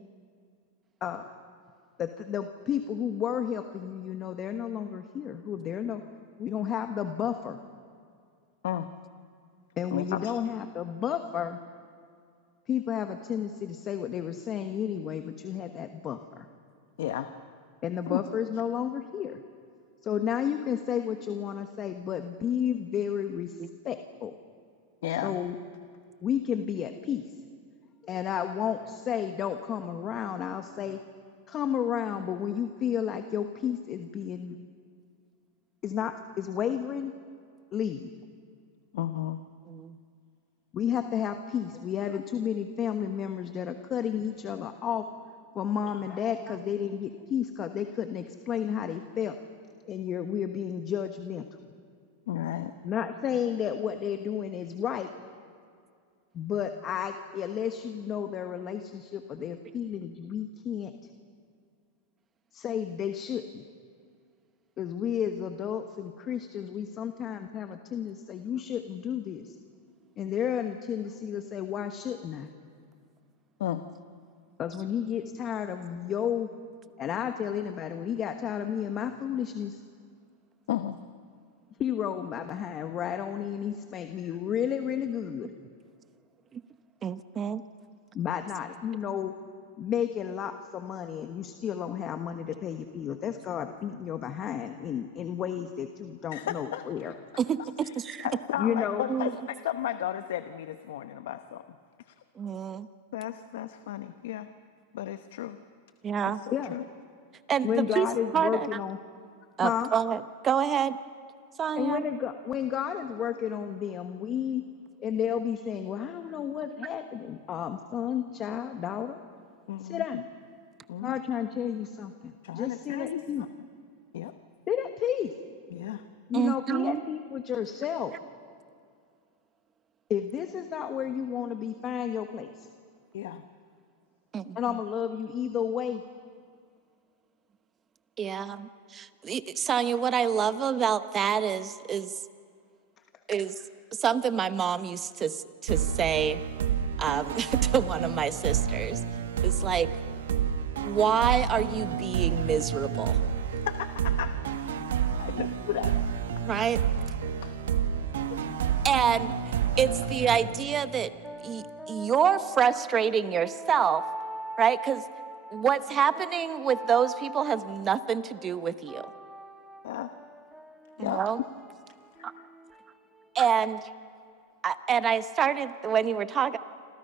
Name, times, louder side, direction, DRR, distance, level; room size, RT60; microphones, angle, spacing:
voice 1, 2.0-6.0 6.4-7.6 9.8-11.6 12.7-16.4 17.8-19.4 20.0-23.6 23.8-24.3 25.2-25.6 26.2-27.2 28.0-31.0 31.5-34.6 35.8-37.1 37.7-38.1 40.7-45.0 45.5-49.4 49.9-51.4 52.8-55.1 56.3-60.9 62.5-63.6 64.8-69.5 70.2-72.5 74.6-76.5 77.0-79.8 81.8-85.5 88.1-89.3 89.8-97.1 98.6-99.1 106.5-106.7 107.6-109.0 109.6-109.9 111.7-114.6 115.0-119.2 119.8-120.2 121.0-123.4 124.7-125.3 126.3-128.1 130.1-132.7 134.5-136.0, left 9 dB, 30° left, 7 dB, 1.3 m, -32 dB
voice 2, 9.9-10.4 17.0-17.3 18.1-18.2 25.0-25.4 38.9-39.4 52.3-52.7 73.6-73.8 80.7-81.0 96.3-96.8 97.8-97.9 98.2-101.8 102.1-102.2 103.1-104.5 104.9-105.6 106.4-106.8 119.7-120.2 120.9-121.2 122.4-123.2 124.1-124.3 125.7-126.0 133.1-133.4 153.5-154.3 154.6-154.8 155.2-156.1 157.4-157.5 158.3-158.4 169.8-170.1 171.0-171.2, left 12 dB, 75° left, 9 dB, 1.0 m, -33 dB
voice 3, 39.7-40.0 86.5-86.6 87.0-87.6 97.4-98.3 99.1-99.3 102.3-102.9 106.0-106.4 107.5-108.1 108.3-108.7 109.6-111.0 111.6-112.0 126.3-127.0 134.3-134.8 138.2-142.2 143.3-143.5 144.0-146.4 147.0-149.0 149.4-149.9 150.8-153.2 156.4-156.8 158.8-161.1 161.4-164.0 164.6-165.0 165.5-169.1 171.0-171.4 172.2-172.3 173.3-173.9 174.6-176.6, right 7 dB, 25° right, 12 dB, 1.0 m, -27 dB
sound 1, 145.7-161.1, right 8 dB, 90° right, 1.6 m, -29 dB
sound 2, 156.9-174.3, right 1 dB, ahead, 1.4 m, -45 dB
28.0 x 27.0 x 5.6 m, 2.2 s
supercardioid pair, 130°, 0 cm